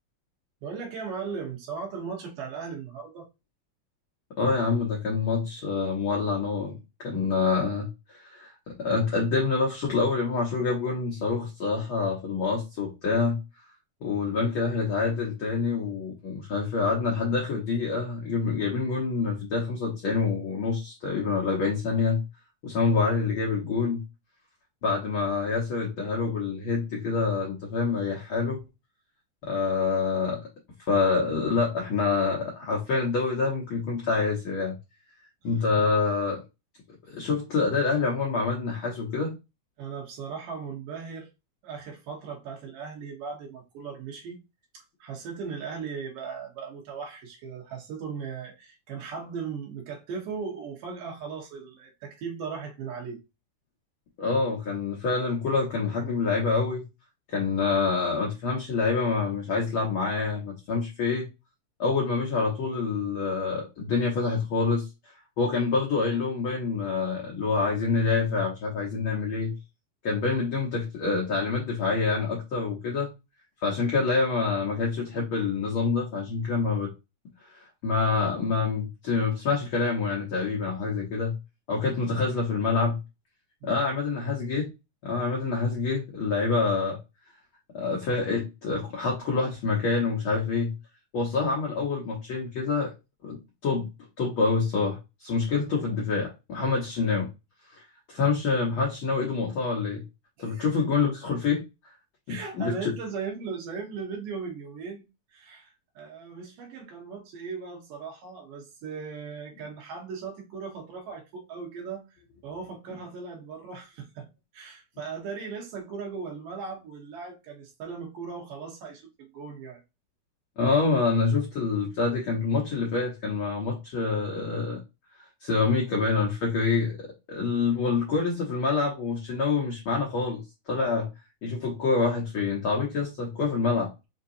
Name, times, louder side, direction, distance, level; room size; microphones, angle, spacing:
voice 1, 0.6-3.3 35.6-35.7 39.8-41.3 41.6-44.4 44.7-53.2 83.6-83.9 100.4-100.7 102.3-119.8, right 5 dB, 85° right, 2.9 m, -38 dB
voice 2, 4.4-7.9 8.1-13.4 14.0-22.2 22.6-24.0 24.8-28.6 29.4-30.4 30.9-34.8 35.4-36.4 37.1-39.3 54.2-56.8 57.3-61.3 61.8-64.9 65.4-69.5 70.0-73.1 73.6-76.9 77.5-81.4 81.7-83.0 83.6-84.7 85.0-87.0 87.7-90.7 91.1-92.9 93.2-93.9 94.2-97.3 98.1-100.0 100.4-101.6 102.3-102.9 120.6-124.8 125.4-130.4 130.7-131.1 131.4-133.9, left 4 dB, 80° left, 1.1 m, -26 dB
5.8 x 2.8 x 2.6 m
omnidirectional pair, 3.7 m